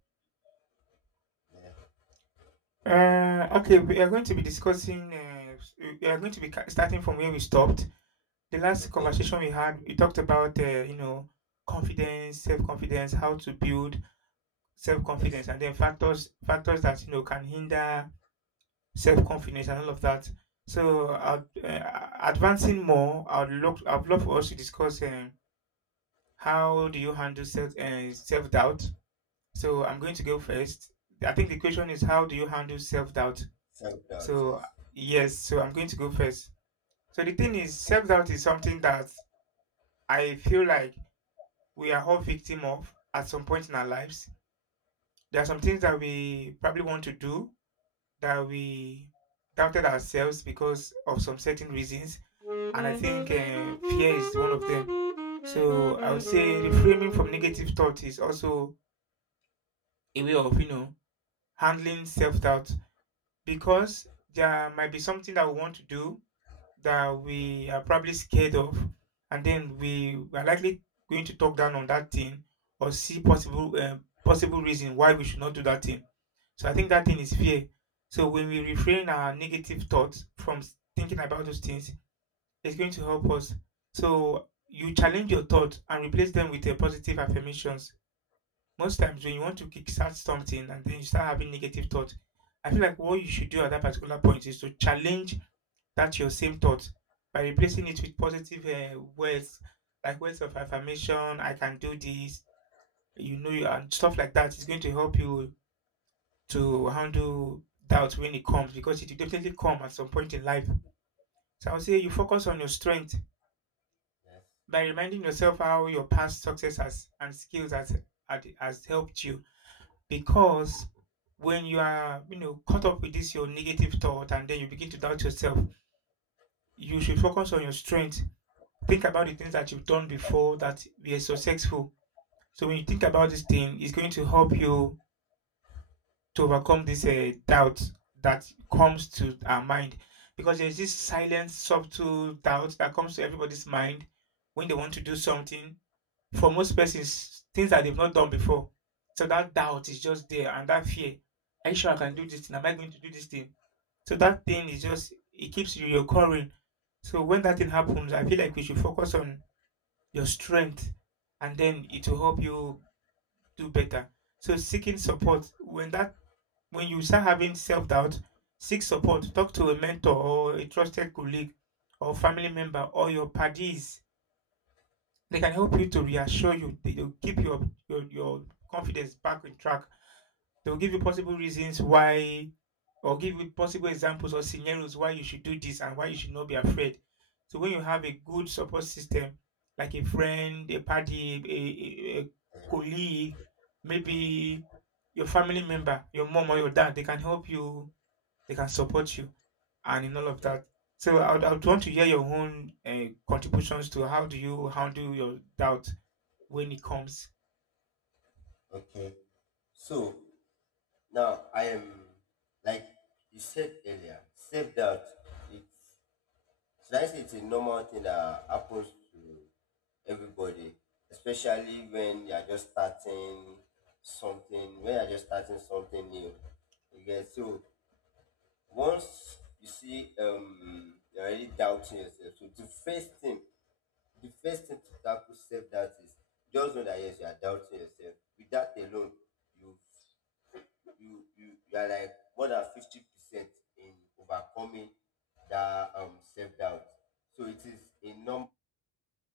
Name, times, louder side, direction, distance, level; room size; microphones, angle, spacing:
voice 1, 1.5-1.9 2.9-3.2 9.0-9.1 15.2-15.3 33.8-34.6 56.2-56.3 66.5-66.7 102.7-102.8 114.3-114.4 130.2-130.3 135.7-135.8 152.1-152.2 191.5-191.6 192.5-192.8 193.3-193.4 194.0-194.2 200.4-200.6 208.7-209.2 209.8-210.3 211.1-212.1 212.6-212.9 213.3-215.6 216.8-219.4 220.1-220.7 221.1-223.6 224.0-226.4 226.9-227.6 228.7-233.5 234.4-236.1 236.5-238.1 238.4-239.2 239.6-239.8 240.5-240.6 241.0-243.0 243.3-243.5 243.8-244.0 244.3-244.9 245.5-246.9 247.4-248.4, left 8 dB, 90° left, 0.7 m, -36 dB
voice 2, 2.8-7.9 8.5-11.2 11.7-14.0 14.8-18.1 18.9-20.3 20.7-25.3 26.4-28.9 29.5-30.7 31.2-33.4 34.3-34.7 35.0-36.4 37.2-39.0 40.1-40.9 41.8-42.8 43.1-44.2 45.3-47.5 48.2-49.1 49.6-52.2 52.7-54.9 55.5-58.7 60.1-60.9 61.6-62.8 63.5-64.0 64.3-66.2 66.8-68.9 69.3-70.7 71.1-72.4 72.8-74.0 74.2-76.0 76.6-77.6 78.1-80.7 81.0-81.9 82.6-83.5 83.9-84.4 84.7-87.9 88.8-92.0 92.6-95.4 96.0-96.9 97.3-99.4 100.0-102.4 103.2-105.5 106.5-107.6 107.9-110.7 111.6-113.2 114.7-118.0 118.3-119.4 120.1-120.8 121.4-125.6 126.8-128.2 128.9-130.7 131.0-131.8 132.6-134.9 136.3-137.9 138.2-139.9 140.4-144.0 144.6-145.7 146.3-148.6 149.2-151.1 151.6-153.5 154.1-155.1 155.4-156.5 157.0-159.4 160.1-160.9 161.4-162.8 163.6-164.0 164.4-166.1 166.7-168.1 168.6-171.4 172.0-173.9 175.3-178.4 178.7-179.8 180.7-182.5 183.0-186.9 187.5-189.3 189.8-192.2 192.7-193.3 193.8-194.6 195.2-197.8 198.5-199.3 199.8-200.6 201.0-205.8 206.5-207.3, right 5 dB, 60° right, 1.1 m, -27 dB
Wind instrument woodwind instrument, 52.4-57.6, equal, 5° right, 0.7 m, -33 dB
3.2 x 2.1 x 2.3 m
cardioid pair, 85°, 48 cm